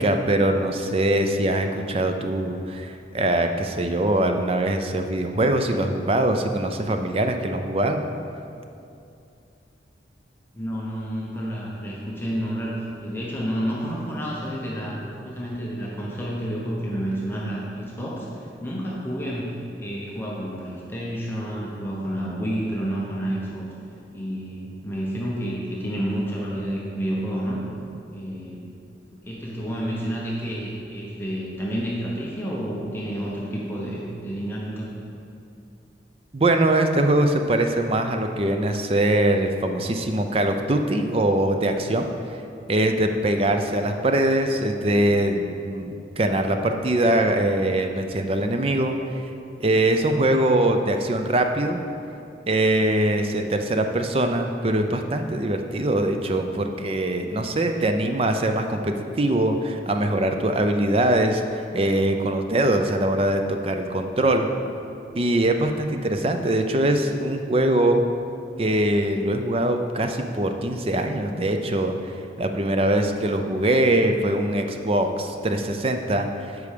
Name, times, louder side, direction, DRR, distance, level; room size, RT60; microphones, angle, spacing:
voice 1, 0.0-8.0 36.3-42.1 42.7-49.0 49.6-51.8 52.5-61.4 61.7-64.5 65.1-68.1 68.6-71.9 72.4-76.3, right 1 dB, 30° right, 6 dB, 0.5 m, -22 dB
voice 2, 10.5-19.5 19.8-23.7 24.1-27.6 28.1-28.7 29.2-34.9, equal, 10° left, -5 dB, 1.0 m, -30 dB
8.5 x 4.8 x 6.7 m, 2.6 s
head